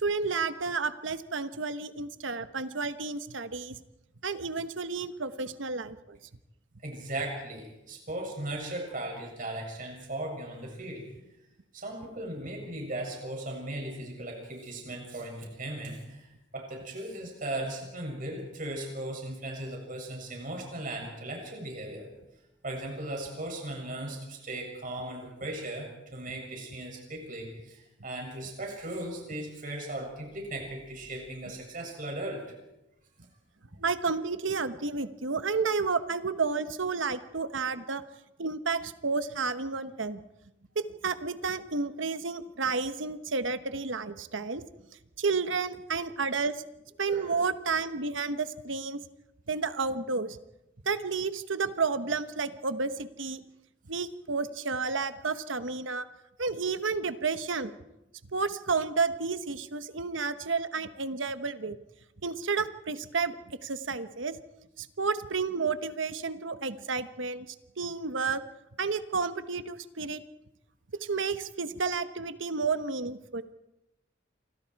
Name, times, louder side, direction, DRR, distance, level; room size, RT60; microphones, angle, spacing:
voice 1, 0.0-3.8 4.2-6.2 33.8-38.0 38.4-40.2 40.7-44.6 45.2-46.6 47.0-49.0 49.5-50.4 50.8-53.4 53.9-56.1 56.4-57.7 58.3-61.8 62.2-64.4 64.8-67.5 67.8-68.4 68.8-70.2 71.0-73.4, right 4 dB, 80° right, 11 dB, 1.1 m, -31 dB
voice 2, 6.8-11.1 11.7-16.3 16.5-22.1 22.6-32.4 33.2-33.3 47.1-47.4, right 1 dB, 45° right, 0 dB, 7.1 m, -37 dB
28.0 x 24.5 x 4.7 m, 0.94 s
head